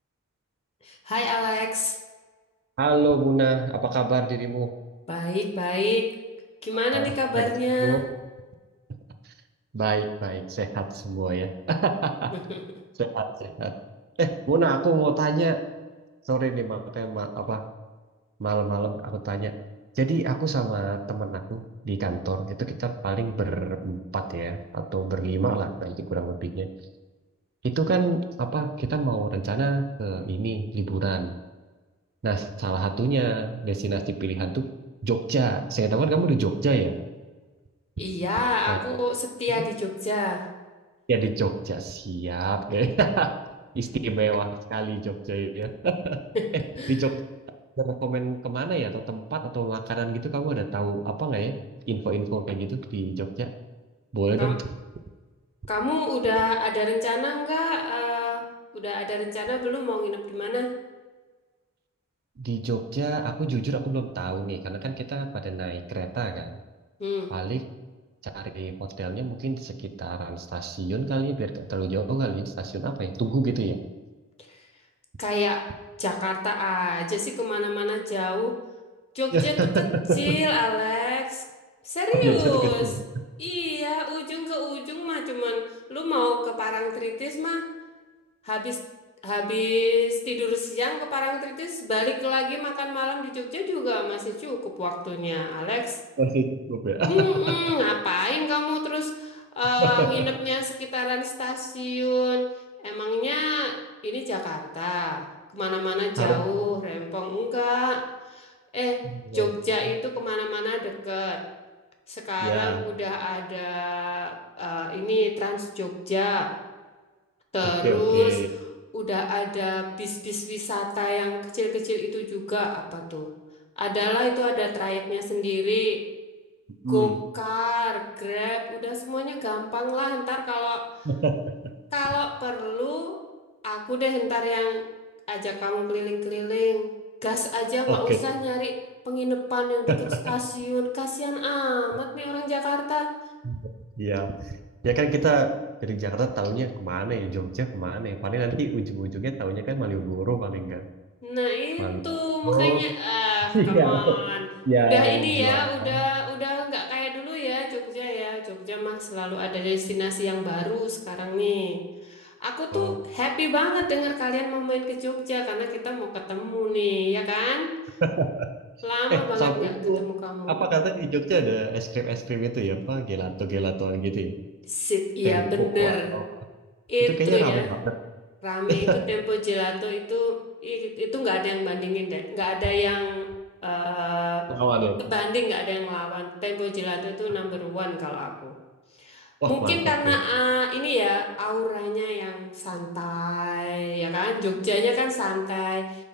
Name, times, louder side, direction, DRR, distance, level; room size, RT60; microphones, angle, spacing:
voice 1, 0.8-1.9 5.1-6.1 6.6-8.0 12.3-12.6 38.0-40.5 46.3-46.5 46.8-47.0 54.4-54.5 55.7-58.4 58.7-60.7 67.0-67.3 75.2-75.6 76.0-78.5 79.1-79.8 80.2-81.4 81.8-82.8 83.4-85.6 85.9-87.7 88.4-88.8 89.2-95.9 97.0-102.5 102.8-103.8 104.0-105.3 105.5-108.0 108.3-108.5 108.7-109.0 109.3-111.4 112.1-116.5 117.5-118.3 118.9-123.3 123.8-126.0 126.9-130.8 131.9-133.2 133.6-134.8 135.3-136.9 137.2-138.7 139.1-139.9 140.2-143.1 151.2-154.4 154.9-161.8 162.1-167.7 168.8-170.5 174.7-176.1 176.9-177.7 178.4-180.3 180.6-183.3 183.6-184.4 185.0-188.5 189.1-196.0, left 2 dB, 30° left, 4 dB, 0.7 m, -27 dB
voice 2, 2.8-4.7 6.9-7.5 7.8-8.0 9.7-12.3 13.0-13.7 14.2-15.6 16.3-17.6 18.4-19.5 20.0-26.7 27.6-31.3 32.2-34.6 35.0-37.0 38.7-38.8 41.1-43.3 43.7-46.2 46.5-46.6 46.9-47.2 47.8-51.6 51.9-53.5 54.1-54.6 62.4-66.6 67.3-67.6 68.3-73.8 79.3-80.4 82.1-82.9 96.2-97.7 99.8-100.3 106.2-106.4 109.0-109.5 112.4-112.8 117.6-118.5 126.8-127.2 131.0-131.7 137.9-138.2 139.9-140.4 141.9-142.0 143.4-143.7 144.0-144.5 144.8-145.6 145.8-150.9 151.8-152.0 152.4-152.8 153.5-154.2 154.7-156.0 162.7-163.0 168.0-168.5 169.1-170.0 170.5-174.3 175.2-175.4 175.7-176.2 177.1-177.8 178.7-179.0 184.5-185.0 189.4-190.2, right 4 dB, 45° right, 9 dB, 0.4 m, -26 dB
5.4 x 4.2 x 5.7 m, 1.3 s
head